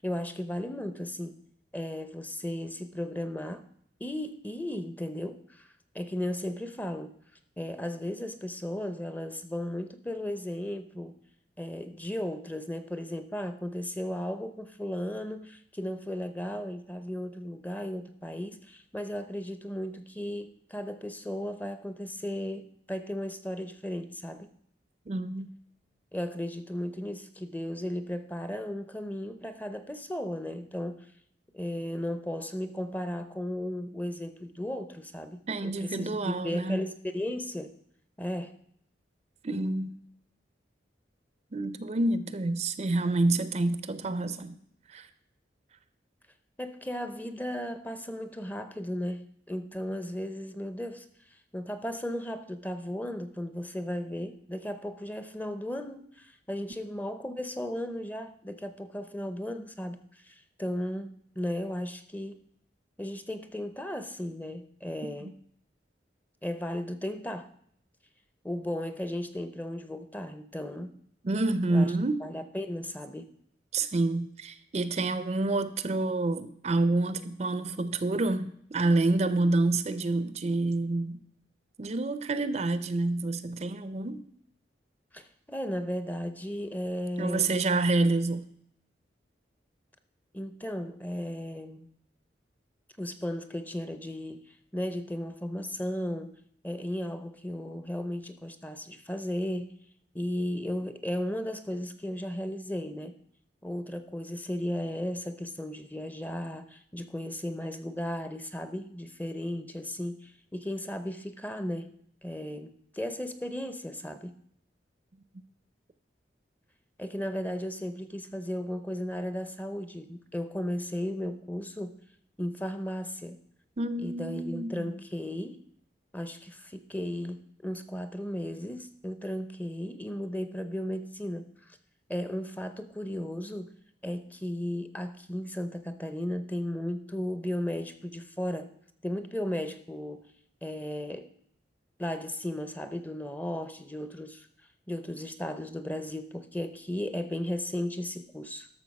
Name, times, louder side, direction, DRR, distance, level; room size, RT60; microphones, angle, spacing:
voice 1, 0.0-1.4 1.7-3.6 4.0-5.7 5.9-7.1 7.6-11.1 11.6-24.5 26.1-31.0 31.5-37.7 38.2-38.5 46.6-51.1 51.5-62.4 63.0-65.3 66.4-67.5 68.4-70.9 71.7-71.9 72.2-73.3 85.1-87.6 90.3-91.9 93.0-94.4 94.7-96.3 96.6-99.7 100.1-103.1 103.6-111.9 112.2-114.4 117.0-121.9 122.4-123.4 124.0-125.6 126.1-131.8 132.1-133.7 134.0-138.7 139.0-140.3 140.6-141.3 142.0-144.5 144.9-148.7, left 1 dB, 10° left, 10 dB, 0.6 m, -35 dB
voice 2, 25.1-25.5 35.5-36.8 39.4-40.0 41.5-44.6 44.9-45.1 65.2-65.3 71.2-72.2 73.7-81.2 81.8-84.2 87.2-88.5 123.8-125.0, right 2 dB, 35° right, 12 dB, 0.5 m, -28 dB
12.5 x 6.4 x 5.3 m, 0.66 s
head